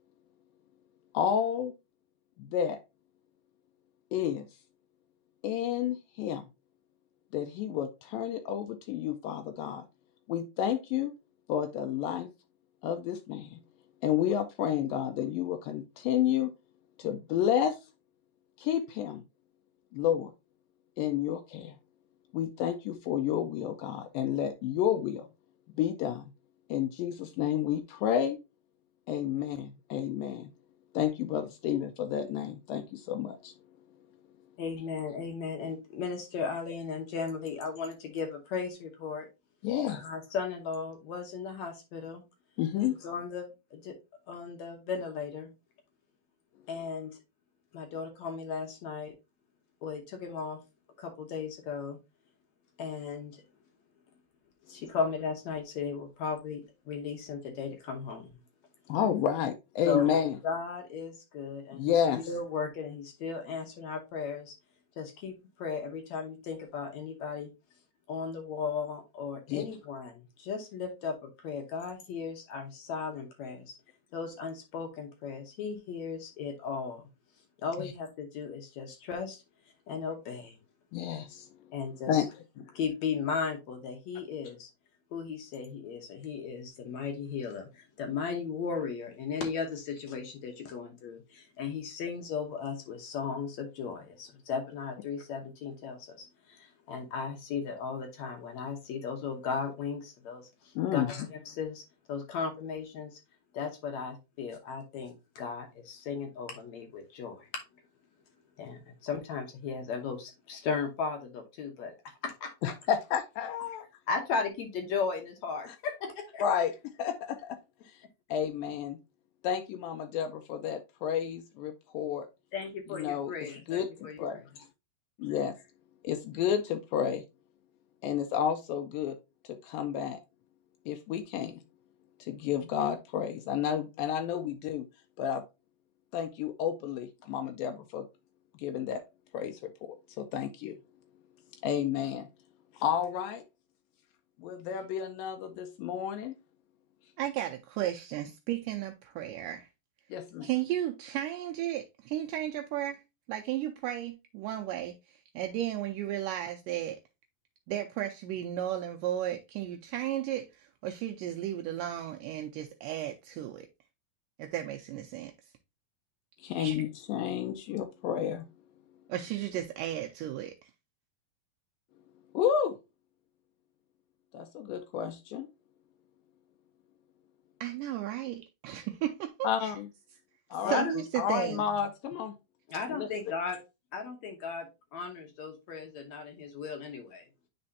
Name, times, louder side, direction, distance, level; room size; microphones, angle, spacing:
voice 1, 1.1-1.7 2.4-2.8 4.1-4.5 5.4-6.4 7.3-9.9 10.3-11.1 11.5-12.3 12.8-13.6 14.0-16.5 17.0-17.8 18.6-19.2 19.9-20.3 21.0-21.8 22.3-25.3 25.8-26.3 26.7-28.4 29.1-30.5 30.9-33.5 39.6-40.0 42.6-43.0 58.9-60.4 61.7-62.2 69.5-69.6 77.8-77.9 80.9-81.5 82.1-82.3 100.8-101.1 112.6-113.9 115.7-115.8 116.4-117.6 118.3-119.0 119.4-122.3 122.9-123.3 123.7-124.4 125.2-125.5 126.0-127.2 128.0-129.2 129.4-130.2 130.9-131.6 132.2-134.9 135.2-135.4 136.1-138.1 138.6-139.0 139.3-140.8 141.6-142.3 142.8-143.4 144.4-146.3 150.1-150.5 166.4-168.5 172.3-172.7 174.3-175.5 179.4-179.9 180.5-180.8 181.2-182.3 183.0-183.1, left 9 dB, 85° left, 2.3 m, -31 dB
voice 2, 34.6-39.3 39.9-42.2 42.9-43.9 44.3-45.5 46.7-47.2 47.7-49.1 49.8-50.6 51.0-52.0 52.8-53.4 54.7-58.3 59.8-61.9 62.2-64.5 65.0-67.5 68.1-73.8 74.1-77.0 77.6-79.4 79.9-80.6 81.7-82.3 82.8-84.7 85.1-101.8 102.1-103.2 103.5-107.6 108.6-111.9 112.2-112.5 114.1-116.4 122.5-124.4 180.6-180.9 182.7-183.6 183.9-187.3, left 5 dB, 65° left, 1.9 m, -36 dB
voice 3, 147.2-149.7 150.4-153.0 153.3-157.0 157.7-163.7 164.4-165.3 166.5-166.8 169.1-170.5 177.6-179.7 180.6-181.7, right 12 dB, 80° right, 2.1 m, -34 dB
9.7 x 4.3 x 2.7 m
omnidirectional pair, 4.1 m